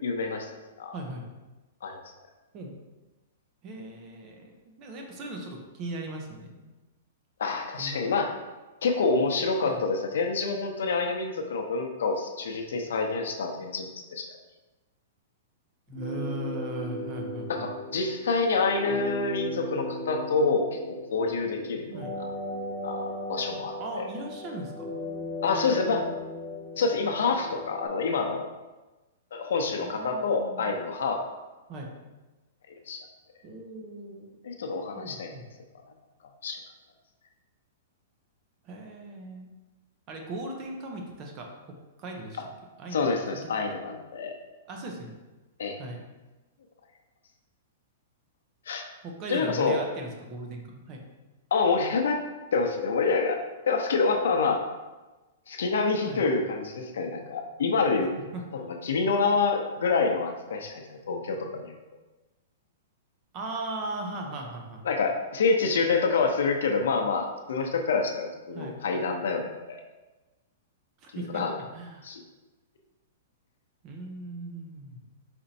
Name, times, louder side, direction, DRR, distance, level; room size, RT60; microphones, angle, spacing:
voice 1, 0.0-0.5 0.8-0.9 1.8-2.0 7.4-8.3 8.8-14.3 17.5-22.0 22.8-24.1 25.4-26.1 26.8-28.5 29.3-31.2 32.9-33.0 34.4-35.3 36.4-36.6 42.9-44.3 45.6-45.8 48.7-48.9 49.3-49.8 51.5-52.2 52.5-53.4 53.7-54.6 55.5-58.1 58.5-61.7 64.8-69.8 71.1-71.6 72.0-72.2, left 4 dB, 75° left, 2 dB, 0.6 m, -27 dB
voice 2, 0.9-1.3 2.5-2.8 3.6-6.7 7.8-8.0 9.6-9.8 16.0-17.7 21.9-22.2 23.8-24.9 29.8-30.6 31.7-31.9 33.4-34.2 35.0-35.4 38.6-39.5 40.1-41.5 42.0-42.4 42.8-43.0 44.7-45.1 45.8-46.0 49.0-51.0 56.0-56.3 58.3-58.4 63.3-64.8 68.5-68.8 71.0-71.4 71.7-72.1 73.8-75.0, right 2 dB, 20° right, 1 dB, 0.5 m, -38 dB
sound 1, 15.9-27.9, left 1 dB, 5° right, 1.2 m, -37 dB
4.3 x 2.6 x 4.0 m, 1.1 s
hypercardioid pair, 175°, 0 cm